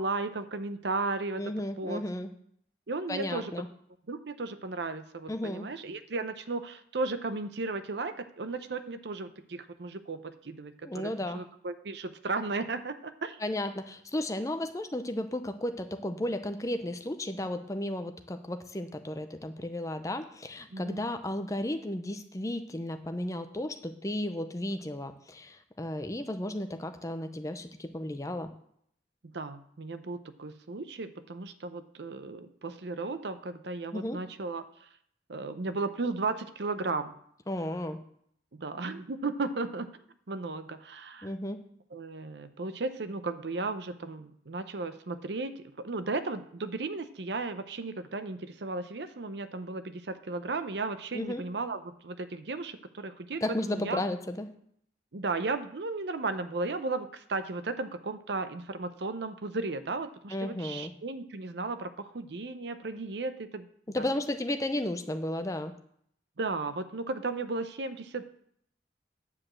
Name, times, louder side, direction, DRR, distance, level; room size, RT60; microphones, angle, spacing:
voice 1, 0.0-1.4 1.8-2.0 2.9-3.5 4.1-13.4 20.7-21.0 29.2-34.9 35.3-37.2 38.5-39.9 40.3-41.3 41.9-54.0 55.1-63.7 64.0-64.1 66.4-68.2, right 3 dB, 75° right, 11 dB, 0.7 m, -35 dB
voice 2, 1.4-2.3 3.1-3.7 5.3-5.7 10.9-11.4 13.4-28.5 33.9-34.2 37.5-38.0 41.2-41.6 51.1-51.4 53.4-54.5 60.3-60.9 63.9-65.7, left 1 dB, 20° left, 8 dB, 0.6 m, -34 dB
9.7 x 4.9 x 7.6 m, 0.67 s
head